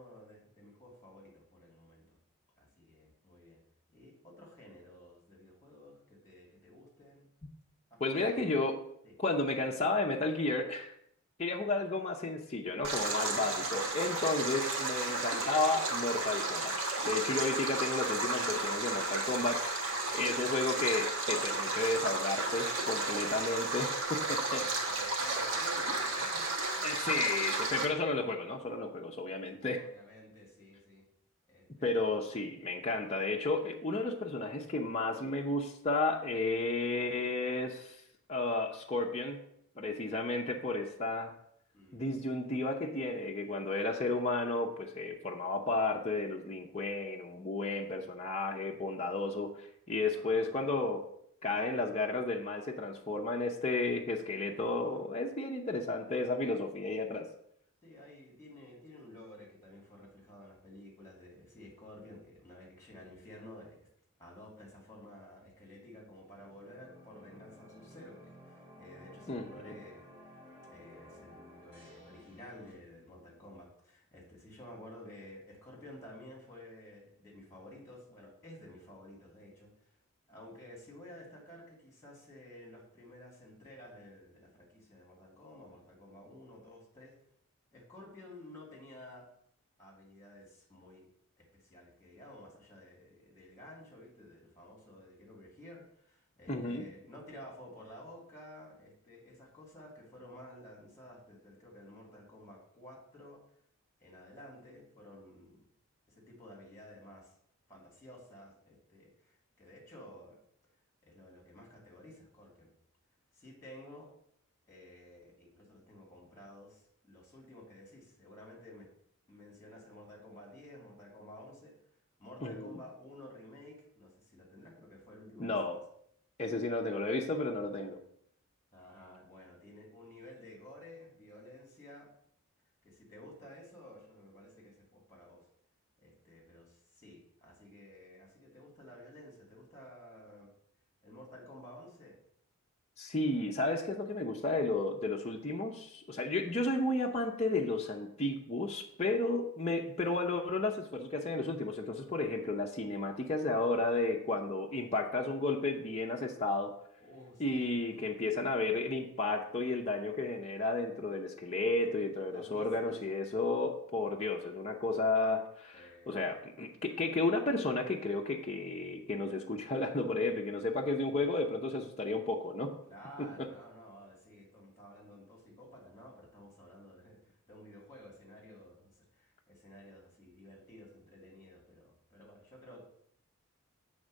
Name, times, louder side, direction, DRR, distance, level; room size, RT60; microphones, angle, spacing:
voice 1, 0.0-2.2 2.5-3.6 3.9-7.3 7.9-8.5 9.0-9.1 13.4-13.8 19.8-20.2 21.3-21.8 24.2-26.9 29.8-31.0 31.5-32.2 41.7-42.2 50.1-50.7 54.5-55.0 56.4-56.6 57.8-63.8 64.2-80.0 80.3-87.2 87.7-89.3 89.8-91.1 91.4-103.4 104.0-105.6 106.1-107.3 107.7-110.4 111.0-112.7 113.3-114.1 114.7-118.9 119.3-121.7 122.2-125.6 128.7-132.1 132.8-135.5 136.0-140.5 141.0-142.2 150.0-150.1 157.0-158.0 162.3-163.0 165.7-166.2 172.8-177.2 177.5-182.8, left 1 dB, 15° left, -2 dB, 2.6 m, -53 dB
voice 2, 8.0-8.7 9.2-10.9 11.4-16.8 17.1-19.6 20.1-24.7 26.8-29.8 31.8-38.0 38.3-39.4 39.8-41.3 41.9-51.0 51.4-57.3 69.3-69.8 96.5-96.8 122.4-122.7 125.4-125.8 126.4-128.0 143.0-156.7 157.4-172.7 173.2-173.5, left 2 dB, 30° left, 0 dB, 0.6 m, -33 dB
Stream, 12.8-27.9, right 2 dB, 60° right, 1.3 m, -33 dB
sound 1, 66.3-72.7, left 1 dB, 10° right, 3.3 m, -55 dB
7.8 x 3.6 x 6.4 m, 0.69 s
head